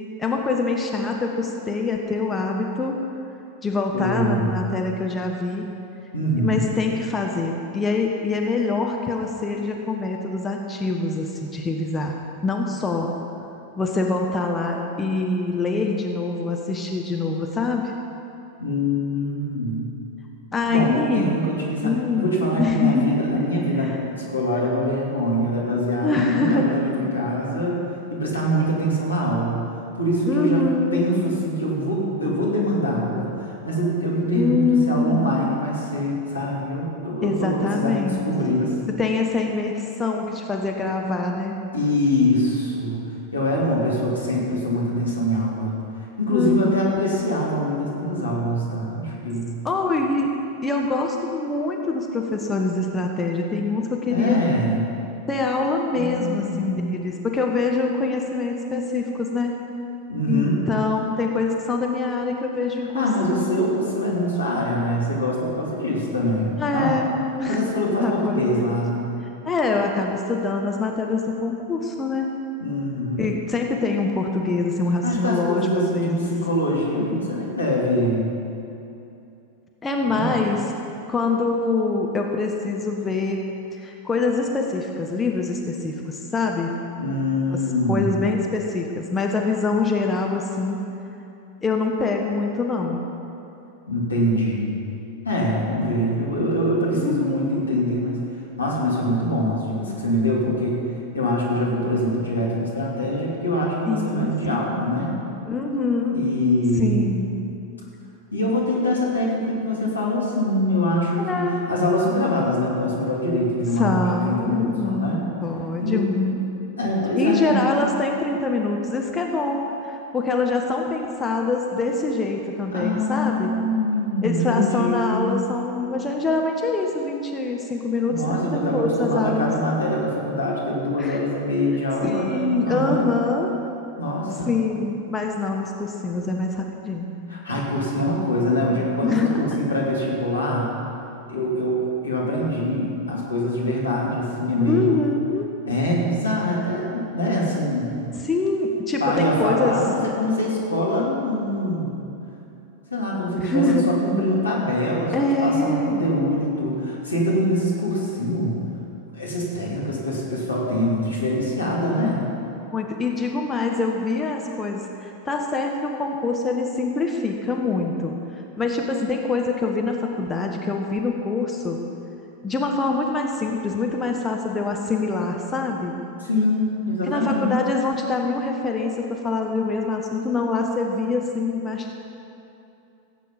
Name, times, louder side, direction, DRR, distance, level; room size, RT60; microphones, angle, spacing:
voice 1, 0.2-3.0 3.6-5.7 6.4-12.1 12.4-13.1 13.8-17.9 20.5-21.4 21.8-22.3 22.6-23.1 23.8-24.0 26.0-26.8 30.2-31.0 34.3-35.3 37.2-38.3 38.9-41.6 46.3-46.7 49.6-50.3 50.6-54.4 55.3-59.6 60.3-63.6 66.5-67.1 67.4-67.7 68.0-68.8 69.4-72.3 73.2-76.3 79.8-80.6 81.1-83.5 83.8-86.7 87.5-87.6 87.9-90.9 91.6-93.0 96.9-97.7 103.9-104.6 105.4-106.2 106.8-107.4 111.2-111.6 113.8-116.4 117.2-123.5 124.2-129.5 131.0-131.2 132.0-133.5 134.5-137.1 138.6-139.3 144.6-145.5 148.2-149.8 153.4-153.9 155.1-156.1 162.7-168.1 168.6-171.8 172.4-175.9 177.0-181.9, left 3 dB, 15° left, 1 dB, 1.1 m, -24 dB
voice 2, 3.9-4.6 6.1-6.6 18.6-19.8 20.7-27.8 28.1-29.6 30.0-30.6 30.9-39.0 41.7-43.0 43.3-45.7 46.2-49.5 54.1-54.8 55.9-57.0 60.1-60.6 62.9-67.0 67.4-69.1 72.6-73.3 75.0-78.3 80.0-80.3 87.0-88.2 93.9-94.7 95.2-98.2 98.6-100.8 101.1-105.1 106.1-107.2 108.3-115.2 115.8-116.0 116.8-117.9 122.7-125.4 128.1-133.1 134.0-134.5 137.3-140.7 141.3-145.0 145.7-148.0 149.0-152.0 152.9-158.6 159.1-162.2 176.2-177.6, left 1 dB, 80° left, -4 dB, 2.8 m, -24 dB
16.0 x 8.3 x 5.4 m, 2.8 s
figure-of-eight pair, 90°, 0 cm